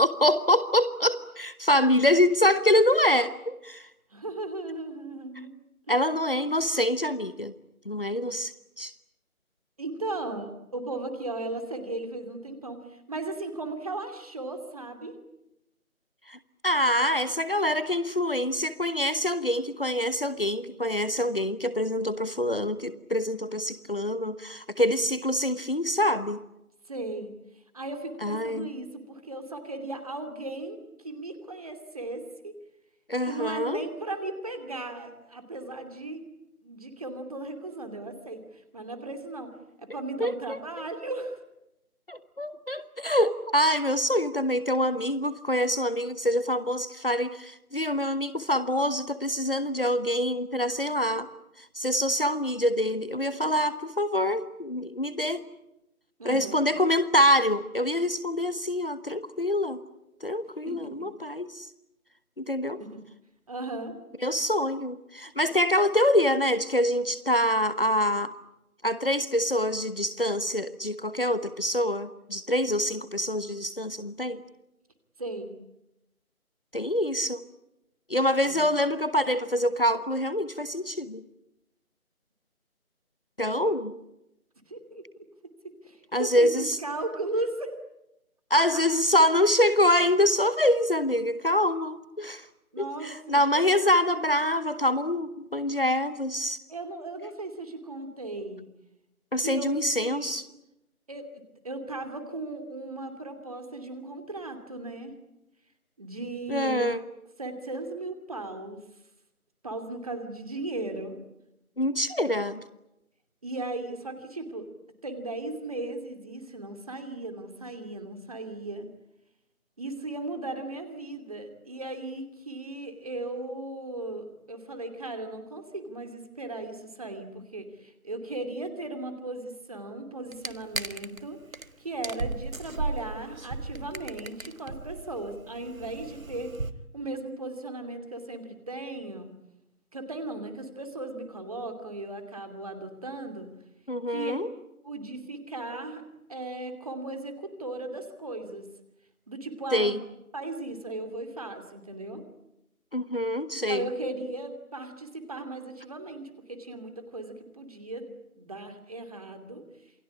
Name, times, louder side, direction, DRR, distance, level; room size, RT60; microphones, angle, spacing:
voice 1, 0.0-3.9 5.9-7.5 7.9-8.5 8.8-8.9 16.3-16.4 16.6-26.4 28.2-28.7 33.1-33.8 40.2-40.6 42.1-51.3 51.8-55.4 56.2-59.8 60.2-61.7 62.4-62.8 64.2-68.3 68.8-74.4 76.7-77.4 78.1-81.2 83.4-83.9 86.1-86.8 88.5-92.4 92.8-96.6 99.3-100.4 106.5-107.0 111.8-112.6 143.9-144.5 149.7-150.0 152.9-153.9, left 1 dB, 40° left, 14 dB, 1.0 m, -25 dB
voice 2, 4.1-5.5 5.9-6.0 9.8-15.2 26.9-27.3 27.7-32.6 33.2-36.2 36.6-39.5 39.8-41.4 56.2-56.7 60.7-61.1 62.8-63.0 63.5-63.9 75.2-75.5 78.4-78.7 84.7-85.0 85.4-87.7 92.7-93.4 96.7-98.7 99.4-100.4 101.1-101.3 101.6-105.1 106.0-106.9 107.4-108.8 109.6-111.2 113.4-114.7 115.0-118.9 119.8-131.4 131.8-136.5 136.9-139.3 139.9-143.5 144.1-144.4 144.8-146.0 146.3-148.7 149.3-150.0 150.3-152.2 153.5-159.6, right 2 dB, 25° right, 6 dB, 2.7 m, -37 dB
sound 1, 130.3-131.2 131.5-131.7 132.0-136.7, right 3 dB, 65° right, 1.8 m, -35 dB
28.0 x 20.5 x 9.9 m, 0.88 s
figure-of-eight pair, 165°, 43 cm